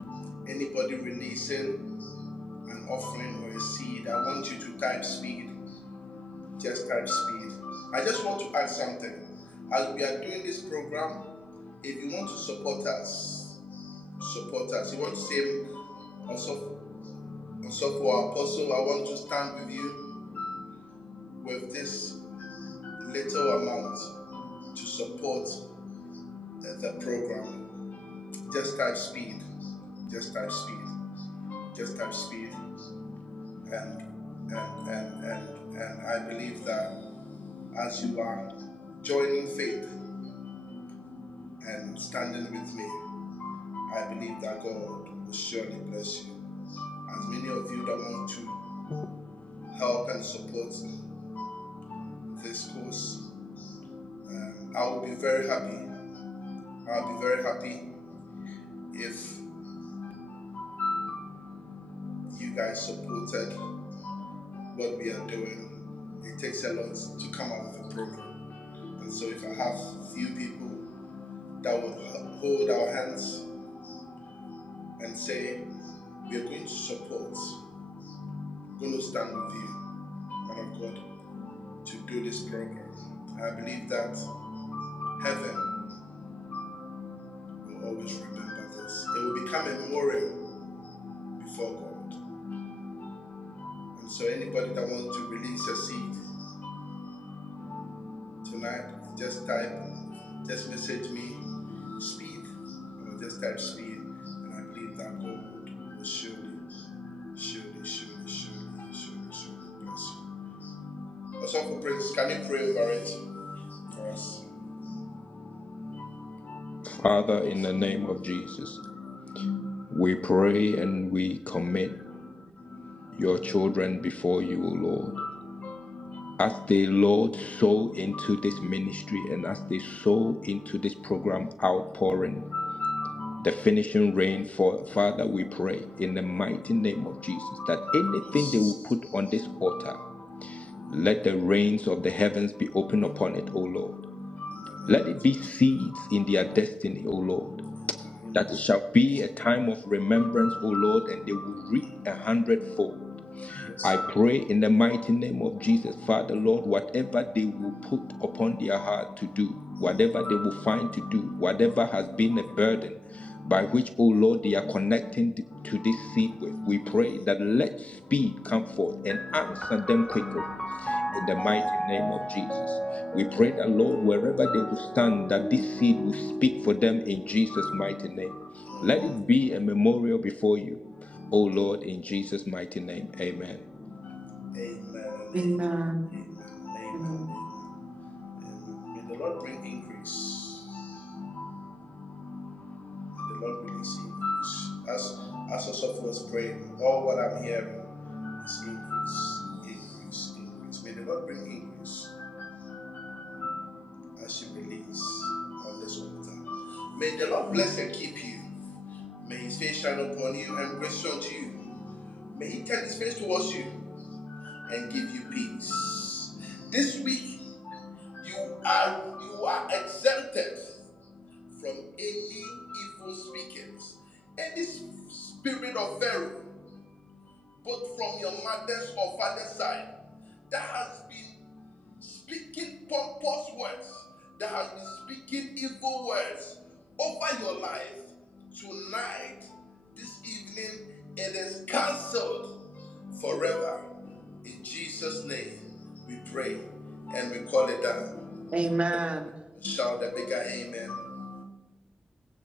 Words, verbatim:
Anybody releasing an offering or a seed, I want you to type speed. Just type speed. I just want to add something. As we are doing this program, if you want to support us, support us. You want to say, also, also for our apostle, I want to stand with you with this little amount to support the program. Just type speed. Just type speed. Just type speed. And and and and and I believe that as you are joining faith and standing with me, I believe that God will surely bless you. As many of you that want to help and support this course, um, I will be very happy. I'll be very happy if you guys supported what we are doing. It takes a lot to come out of the program, and so if I have few people that would hold our hands and say, we are going to support, we're going to stand with you, man of God, to do this program. I believe that heaven will always remember this. It will become a memorial before God. And so anybody that wants to release a seed tonight, just type, just message me speed, or just type speed, and I believe that God will surely, surely, surely, surely, surely, surely bless you. Also for Prince, can you pray over it for us? Father, in the name of Jesus, we pray and we commit your children before you, O Lord. As they, Lord, sow into this ministry and as they sow into this program outpouring, the finishing rain, for Father, we pray in the mighty name of Jesus that anything they will put on this altar, let the rains of the heavens be open upon it, O Lord. Let it be seeds in their destiny, O Lord, that it shall be a time of remembrance, O Lord, and they will reap a hundredfold. I pray in the mighty name of Jesus, Father, Lord, whatever they will put upon their heart to do, whatever they will find to do, whatever has been a burden by which, O Lord, they are connecting to this seed with, we pray that let speed come forth and answer them quickly in the mighty name of Jesus. We pray that, Lord, wherever they will stand, that this seed will speak for them in Jesus' mighty name. Let it be a memorial before you, O Lord, in Jesus' mighty name. Amen. Amen. Amen. Amen. Amen. Amen. May the Lord bring increase. May the Lord release increase. As as Osofo was praying, all what I'm hearing is increase, increase, increase. May the Lord bring increase as you release on this altar. May the Lord bless and keep you. May his face shine upon you and grace unto you. May he turn his face towards you and give you peace. This week, you are you are exempted from any evil speakings, any spirit of Pharaoh, both from your mother's or father's side, that has been speaking pompous words, that has been speaking evil words over your life. Tonight, this evening, it is cancelled forever. In Jesus' name, we pray and we call it down. Amen. Shout a bigger amen.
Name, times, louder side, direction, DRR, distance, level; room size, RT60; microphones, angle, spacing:
voice 1, 0.0-2.4 2.7-9.1 9.6-11.1 11.8-13.4 13.7-16.6 17.7-20.6 21.4-25.6 25.8-33.0 33.7-33.9 34.4-36.9 37.4-38.5 39.0-40.6 41.6-48.9 49.7-50.8 51.4-51.6 51.9-52.0 52.4-53.6 53.9-54.0 54.3-57.8 58.4-58.6 58.9-65.6 66.4-68.3 68.7-70.9 71.2-73.5 73.9-74.0 74.5-75.9 76.2-81.0 81.3-81.5 81.9-82.7 83.4-85.9 86.4-90.3 90.6-90.7 91.0-97.9 98.5-98.8 99.2-100.0 100.3-114.4 114.9-115.0 116.0-116.1 116.5-116.7 116.9-117.1 117.6-120.9 121.7-122.1 123.2-123.7 124.0-124.1 124.4-126.7 127.3-130.3 131.3-131.4 132.1-133.4 134.1-134.2 135.1-135.9 136.4-137.0 137.3-138.7 139.3-141.0 142.1-142.2 142.8-145.1 145.8-146.6 147.5-147.6 148.2-148.6 150.2-152.3 152.6-154.1 154.9-155.1 155.6-155.8 156.1-156.5 157.0-157.2 157.5-158.9 159.7-162.0 162.3-162.8 163.5-163.7 164.4-164.8 165.5-166.9 168.2-169.4 170.2-171.2 172.0-172.1 172.4-172.7 173.0-173.6 173.8-175.2 175.7-176.1 177.5-178.1 178.7-179.2 184.0-185.7 186.1-186.2 186.6-187.6 188.2-191.5 192.4-192.6 192.9-196.5 196.8-197.7 198.0-199.8 200.1-203.7 204.2-211.9 212.4-213.7 214.3-218.0 218.2-220.5 221.6-223.4 224.4-224.8 225.1-226.3 227.7-229.8 230.5-230.8 231.1-231.2 232.3-233.7 234.4-235.0 235.3-236.3 237.0-237.9 238.6-239.3 240.0-240.7 241.2-242.4 243.1-243.8 244.6-245.5 246.3-246.5 247.1-248.3 249.6-251.4, left 3 dB, 80° left, 3 dB, 2.0 m, -34 dB
voice 2, 116.8-118.8 119.4-119.5 119.9-121.9 123.1-125.1 126.4-132.4 133.4-140.0 140.4-143.9 144.9-147.5 147.9-148.1 148.3-153.0 153.4-159.5 159.8-170.4 170.8-183.6, left 3 dB, 50° left, 10 dB, 0.6 m, -26 dB
sound 1, 169.1-182.3 183.2-184.0, equal, 10° left, 1.8 m, -35 dB
voice 3, 185.3-186.1 186.9-187.3 248.5-249.3, right 2 dB, 45° right, 3 dB, 2.1 m, -28 dB
20.0 x 9.4 x 3.6 m, 1.2 s
cardioid pair, 60°, 3 cm